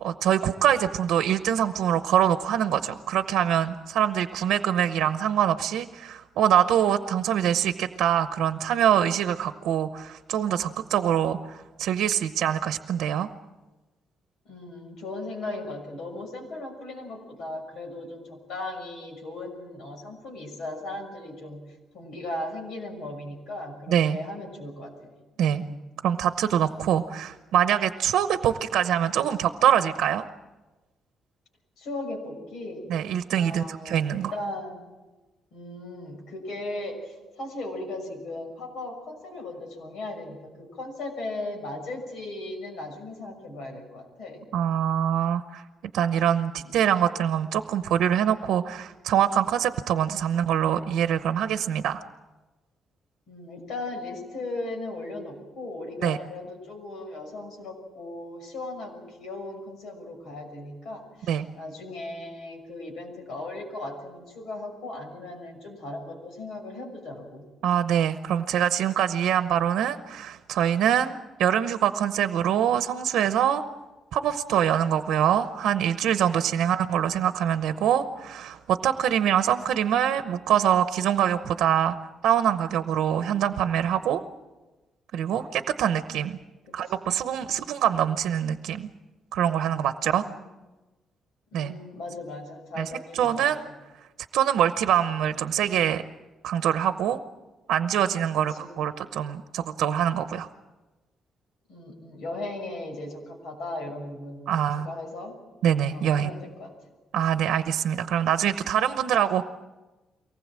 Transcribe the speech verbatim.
어, 저희 고가의 제품도 일 등 상품으로 걸어놓고 하는 거죠. 그렇게 하면 사람들이 구매 금액이랑 상관없이, 어, 나도 당첨이 될 수 있겠다. 그런 참여 의식을 갖고 조금 더 적극적으로 즐길 수 있지 않을까 싶은데요. 음, 좋은 생각인 것 같아요. 너무 샘플만 뿌리는 것보다 그래도 좀 적당히 좋은 어, 상품이 있어야 사람들이 좀 동기가 생기는 법이니까 그렇게 네, 하면 좋을 것 같아요. 네. 그럼 다트도 넣고, 만약에 추억의 뽑기까지 하면 조금 격떨어질까요? 추억의 뽑기, 네, 일 등, 이 등 적혀 어, 있는 거. 일단, 음, 그게 사실 우리가 지금 팝업 컨셉을 먼저 정해야 되니까 그 컨셉에 맞을지는 나중에 생각해 봐야 될 것 같아. 아, 일단 이런 디테일한 것들은 조금 보류를 해놓고 정확한 컨셉부터 먼저 잡는 걸로 이해를 그럼 하겠습니다. 음, 일단 리스트에는 올려놓고 우리가 네, 그래도 조금 여성스럽고 시원하고 귀여운 컨셉으로 가야 되니까 네. 나중에 그 이벤트가 어울릴 것 같으면 추가하고 아니면은 좀 다른 것도 생각을 해보자고. 아, 네. 그럼 제가 지금까지 이해한 바로는 저희는 여름 휴가 컨셉으로 성수에서 팝업 스토어 여는 거고요. 한 일주일 정도 진행하는 걸로 생각하면 되고, 워터크림이랑 선크림을 묶어서 기존 가격보다 다운한 가격으로 현장 판매를 하고, 그리고 깨끗한 느낌, 그치? 가볍고 수분, 수분감 넘치는 느낌, 그런 걸 하는 거 맞죠? 네. 음, 맞아, 맞아. 네, 잘 색조는, 정리했어. 색조는 멀티밤을 좀 세게 강조를 하고, 안 지워지는 거를 그치? 광고를 또 좀 적극적으로 하는 거고요. 음, 음, 여행에 이제 적합하다 이런 부분 아, 추가해서 네네, 어, 하면 여행. 될 것 같아. 아, 네, 알겠습니다. 그럼 나중에 또 다른 분들하고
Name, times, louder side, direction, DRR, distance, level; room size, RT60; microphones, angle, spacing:
voice 1, 0.0-13.3 23.9-24.2 25.4-25.6 26.0-30.2 32.9-34.3 44.5-45.6 45.9-52.0 56.0-56.2 61.3-61.5 67.6-73.6 74.1-82.0 82.2-84.2 85.1-86.4 86.7-88.9 89.3-90.2 91.5-91.7 92.8-93.6 94.3-96.0 96.4-97.2 97.7-100.5 104.5-104.9 105.6-106.3 107.1-109.4, right 9 dB, 90° right, 10 dB, 0.8 m, -24 dB
voice 2, 14.4-25.8 31.8-32.9 33.3-34.8 35.5-44.4 46.5-46.9 50.0-50.3 53.3-67.5 76.6-76.9 86.7-86.9 87.5-87.6 90.0-90.4 91.5-93.7 98.5-98.7 101.7-104.5 104.8-105.4 105.9-106.7, left 2 dB, 65° left, 3 dB, 6.4 m, -37 dB
24.0 x 19.5 x 7.5 m, 1.2 s
cardioid pair, 170°, 0 cm